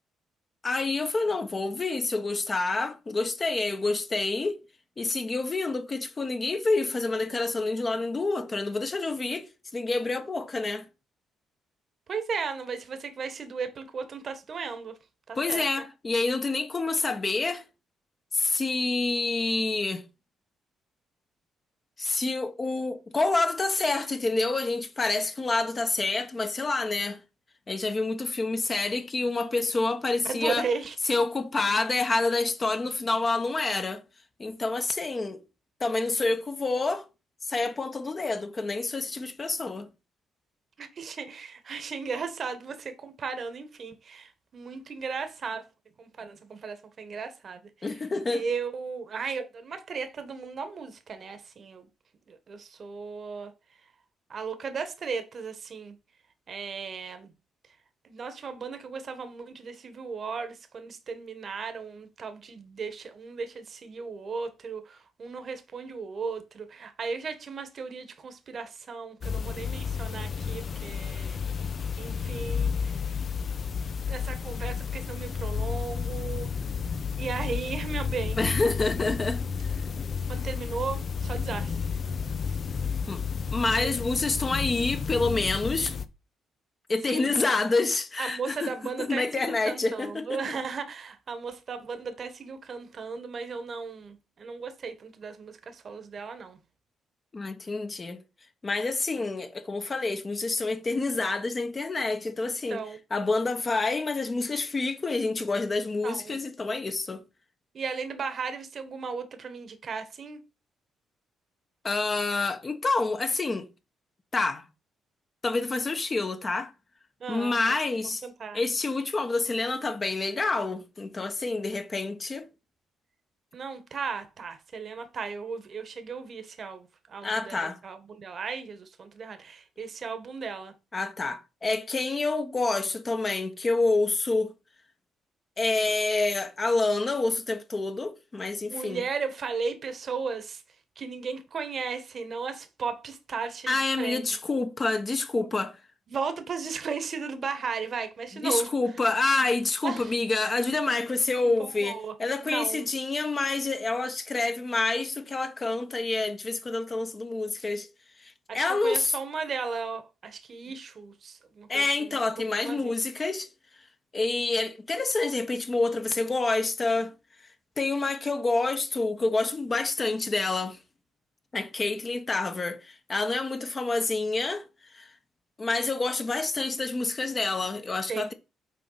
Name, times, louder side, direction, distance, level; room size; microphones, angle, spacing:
voice 1, 0.6-4.6 5.0-10.9 15.3-17.6 18.3-20.0 22.0-27.2 27.7-30.7 31.1-34.0 34.4-35.4 35.8-37.0 37.4-39.9 47.8-48.4 78.4-79.4 83.1-83.2 83.5-86.0 86.9-90.4 97.3-98.2 98.6-102.8 103.1-107.2 111.8-113.7 114.3-114.6 115.4-116.7 117.3-118.2 118.5-122.5 127.2-127.8 130.9-134.5 135.6-139.0 143.7-145.8 148.4-157.9 158.2-159.1 161.7-163.5 164.1-167.1 167.8-170.8 171.5-174.6 174.9-175.1 175.6-178.3, left 3 dB, 30° left, 1.2 m, -28 dB
voice 2, 12.1-15.0 15.3-15.6 30.2-30.9 40.8-45.6 46.0-47.9 48.3-51.8 52.3-53.5 54.3-56.0 56.5-57.3 58.0-71.4 72.0-73.2 74.1-76.5 77.2-78.4 80.3-81.9 83.7-83.9 87.1-87.3 88.2-96.6 102.7-103.0 106.0-106.4 107.7-110.4 117.2-117.7 118.2-118.6 123.5-130.7 138.7-140.6 141.0-144.4 145.4-145.5 146.1-148.7 149.8-150.1 151.4-152.1 152.4-152.9 158.5-162.2 162.5-162.9 178.1-178.3, right 5 dB, 50° right, 1.4 m, -36 dB
sound 1, 69.2-86.1, left 6 dB, 50° left, 0.7 m, -31 dB
6.4 x 4.2 x 5.7 m
cardioid pair, 90°, 0 cm